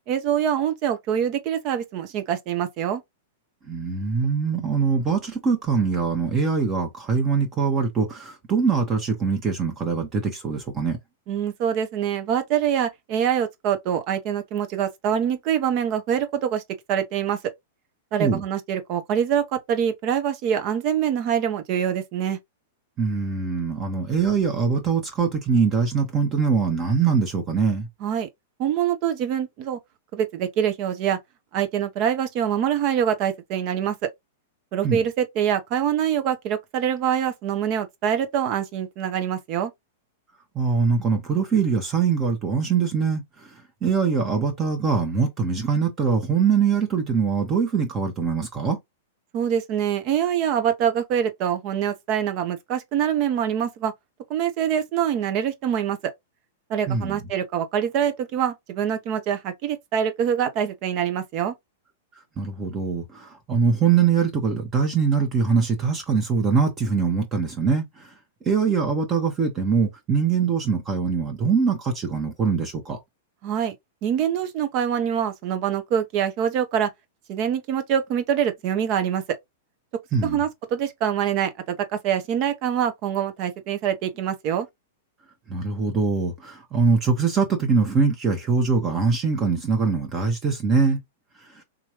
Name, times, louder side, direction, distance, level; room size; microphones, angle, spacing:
voice 1, 0.1-3.0 11.3-16.6 16.9-17.4 18.1-22.4 28.0-28.3 28.6-29.8 30.1-31.2 31.5-33.9 34.7-39.7 49.3-53.9 54.3-56.1 56.7-61.5 73.4-73.7 74.0-76.9 77.3-79.2 80.2-84.7, right 9 dB, 45° right, 1.0 m, -25 dB
voice 2, 3.7-11.0 18.2-18.4 23.0-27.9 34.8-35.0 40.5-48.8 56.9-57.2 62.4-68.1 68.4-73.0 80.1-80.4 85.5-91.0, right 5 dB, 25° right, 1.2 m, -23 dB
3.7 x 3.0 x 3.0 m
hypercardioid pair, 110°, 0 cm